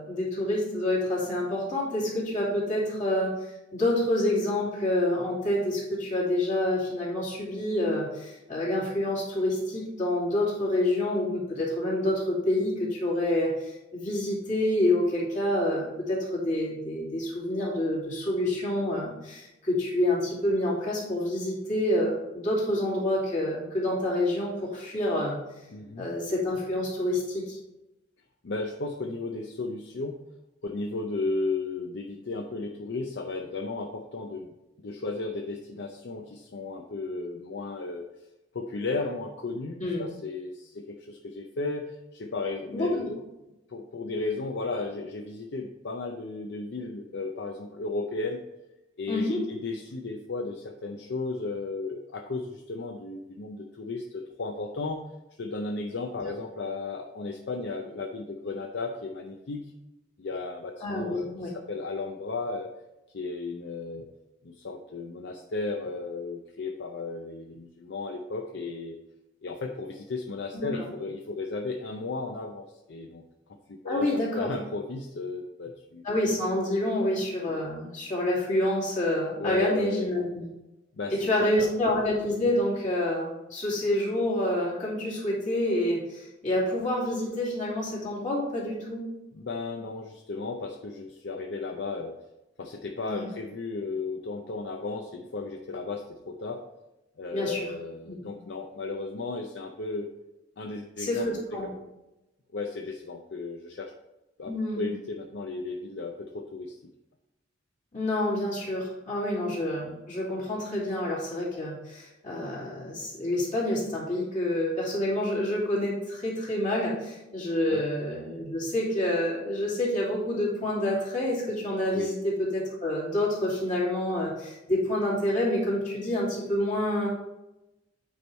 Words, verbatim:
des touristes doit être assez importante. Est-ce que tu as peut-être, heu, d'autres exemples, heu, en tête? Est-ce que tu as déjà finalement subi, heu heu, l'influence touristique dans d'autres régions ou peut-être même d'autres pays que tu aurais visités et auquel cas, heu, peut-être des des des souvenirs de de solutions, heu, que tu aies un petit peu mis en place pour visiter, heu, d'autres endroits que que dans ta région pour fuir, heu Mmh. heu, cette influence touristique? Bah, je pense qu'au niveau des solutions, au niveau de d'éviter un peu les touristes, ça va être vraiment important de de choisir des destinations qui sont un peu moins, heu, populaires, moins connues. Ça, Mmh. c'est c'est quelque chose que j'ai fait. J'ai par ex mais, heu, D'accord. pour pour des raisons, voilà, j'ai j'ai visité pas mal de de villes, heu, par exemple européennes et Mmh. j'étais déçu des fois de certaines choses, heu, à cause justement du du nombre de touristes trop important. Je te donne un exemple, par exemple, à en Espagne, il y a la ville de Grenada qui est magnifique. Il y a un Ah bâtiment, oui, heu, qui oui. s'appelle Alhambra, heu, qui est une, heu, une sorte de monastère, heu, créé par, heu, les les musulmans à l'époque et et en fait, pour visiter ce monastère, il D'accord. faut ré il faut réserver un mois en avance et donc quand tu Ah voyages oui, un peu à d'accord. l'improviste, heu, bah, tu Ah oui, ça en dit long, oui, sur, heu, sur l'affluence, heu, à ouais, l'année, ouais, ouais. j'imagine. Bah, Et c'est tu as c'est ça. réussi à organiser donc, heu, ce séjour, heu, comme tu souhaitais et et à pouvoir visiter finalement cet endroit ou pas du tout? Ben, non, justement, parce que je suis arrivé là-bas, heu, enfin, c'était pas, heu, Ouais, prévu, heu, autant de temps en avance et une fois que j'étais là-bas, c'était trop tard. bien sûr. Heu, Mmh. donc non, malheureusement et c'est un peu un des C'est exemples qui fait frustrant. que ouais, c'est décevant, que je cherche à plutôt Mmh. éviter maintenant les les villes un peu trop touristiques. Non, bien sûr. Ah oui, non, je je comprends très bien. Alors c'est vrai que, heu, c l'Espagne, c'est un pays que personnellement je je connais très, très mal. Ouais, Je je sais que je sais qu'il y a beaucoup de points d'attrait. Est-ce que tu en as oui. visité peut-être, heu, d'autres finalement, heu, des points d'intérêt, mais comme tu dis un petit peu moins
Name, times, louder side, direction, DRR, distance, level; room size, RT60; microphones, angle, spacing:
voice 1, 0.0-25.4 26.0-27.6 39.8-40.1 42.7-43.1 49.1-49.4 60.8-61.5 70.5-70.8 73.8-74.5 76.0-80.5 81.1-89.0 93.0-93.3 97.3-97.7 98.1-98.2 101.0-101.7 104.5-104.9 107.9-127.1, left 1 dB, 40° left, -6 dB, 2.8 m, -28 dB
voice 2, 25.7-26.1 28.4-30.2 30.6-34.5 34.8-38.1 38.5-43.2 43.7-48.4 49.0-55.0 55.4-59.7 60.2-62.7 63.1-64.1 64.4-69.0 69.4-76.0 77.0-77.1 79.4-80.1 81.0-81.3 81.6-81.7 89.3-92.2 92.6-96.6 97.2-100.1 100.6-101.9 102.5-103.9 104.4-106.8 117.7-117.8 121.9-122.1, left 3 dB, 65° left, 4 dB, 0.5 m, -34 dB
8.4 x 4.6 x 4.2 m, 0.97 s
head